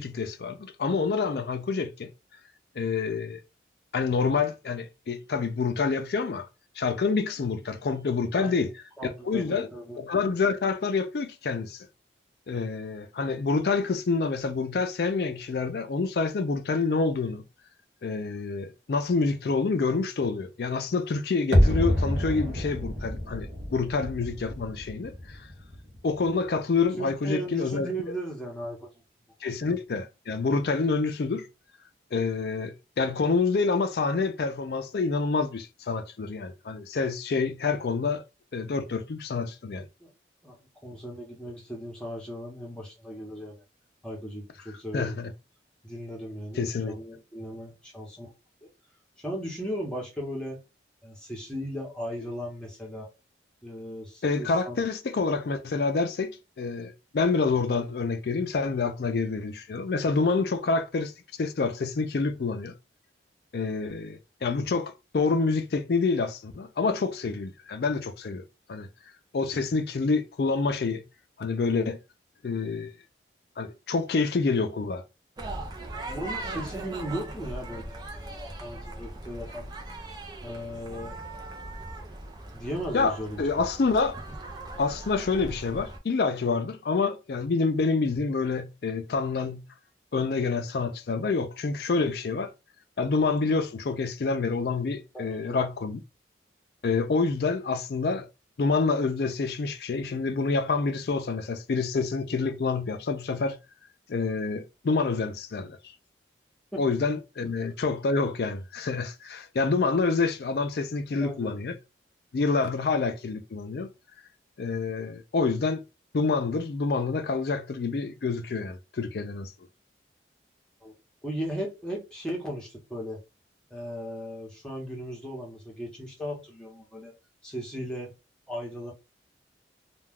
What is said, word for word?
kitlesi vardır. Ama ona rağmen Hayko Cepkin e, hani normal yani e, tabii brutal yapıyor ama şarkının bir kısmı brutal. Komple brutal değil. Yani o yüzden o kadar güzel şarkılar yapıyor ki kendisi. E, hani brutal kısmında mesela brutal sevmeyen kişilerde onun sayesinde brutalin ne olduğunu e, nasıl müzik türü olduğunu görmüş de oluyor. Yani aslında Türkiye'ye getiriyor, tanıtıyor gibi bir şey brutal. Hani brutal müzik yapmanın şeyini. O konuda katılıyorum. Türkiye Hayko Cepkin özellikle. Yani kesinlikle. Yani brutalin öncüsüdür. Ee, yani konumuz değil ama sahne performansı da inanılmaz bir sanatçıdır yani. Hani ses şey her konuda e, dört dörtlük bir sanatçıdır yani. Konserine gitmek istediğim sanatçıların en başında gelir yani. Hayko Cepkin çok severim. Dinlerim yani. Kesinlikle. Dinleme şansım oldu. Şu an düşünüyorum başka böyle yani sesiyle ayrılan mesela e, e, karakteristik olarak mesela dersek e, ben biraz oradan örnek vereyim. Sen de aklına gelir diye düşünüyorum. Mesela Duman'ın çok karakteristik bir sesi var. Sesini kirli kullanıyor. E, yani bu çok doğru bir müzik tekniği değil aslında. Ama çok seviliyor. Yani ben de çok seviyorum. Hani o sesini kirli kullanma şeyi hani böyle e, hani çok keyifli geliyor kulağa. Bunun sesinin yok mu ya böyle? Ee, diyemez ya e, aslında aslında şöyle bir şey var. İlla ki vardır ama yani benim benim bildiğim böyle e, tanınan önde gelen sanatçılarda yok. Çünkü şöyle bir şey var. Yani Duman biliyorsun çok eskiden beri olan bir e, rock grubu. E, o yüzden aslında Duman'la özdeşleşmiş bir şey. Şimdi bunu yapan birisi olsa mesela birisi sesini kirli kullanıp yapsa bu sefer e, Duman özentisi derler. O yüzden e, çok da yok yani. Yani Duman'la özdeşmiş. Adam sesini kirli kullanıyor. Yıllardır hala kirli kullanıyor. E, o yüzden Duman'dır. Duman'la da kalacaktır gibi gözüküyor yani. Türkiye'de nasıl? Bu hep hep şey konuştuk böyle. Ee, şu an günümüzde olan mesela geçmişte hatırlıyorum böyle sesiyle ayrılıp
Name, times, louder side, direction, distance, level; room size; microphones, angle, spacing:
voice 1, 0.0-2.1 2.8-3.4 3.9-6.5 6.8-8.7 9.0-9.7 10.0-11.9 12.5-17.4 18.0-25.4 26.0-27.9 29.4-31.5 32.1-38.2 38.5-39.9 44.9-45.3 46.6-46.9 54.2-61.1 61.4-62.7 63.5-68.4 68.7-68.9 69.3-71.0 71.4-72.0 72.4-72.9 73.6-75.0 82.9-84.1 84.8-89.7 90.1-92.5 93.0-96.0 96.8-98.3 98.6-103.6 104.1-105.8 106.8-111.7 112.3-113.9 114.6-115.8 116.1-119.5, left 4 dB, 60° left, 0.4 m, -27 dB
voice 2, 9.0-10.0 27.0-28.9 40.0-40.1 40.4-43.6 44.0-45.2 45.8-48.3 48.6-48.7 49.2-50.6 51.0-53.1 53.6-54.8 60.3-60.5 76.1-79.7 80.4-81.2 82.5-83.4 95.1-95.6 111.2-111.6 120.8-120.9 121.2-123.2 123.7-127.1 127.4-128.1 128.5-128.9, equal, 5° left, 0.8 m, -37 dB
sound 1, 21.5-26.5 26.7-26.8, equal, 65° right, 0.9 m, -27 dB
sound 2, 75.4-86.0, right 2 dB, 25° right, 0.4 m, -39 dB
2.3 x 2.3 x 3.4 m
head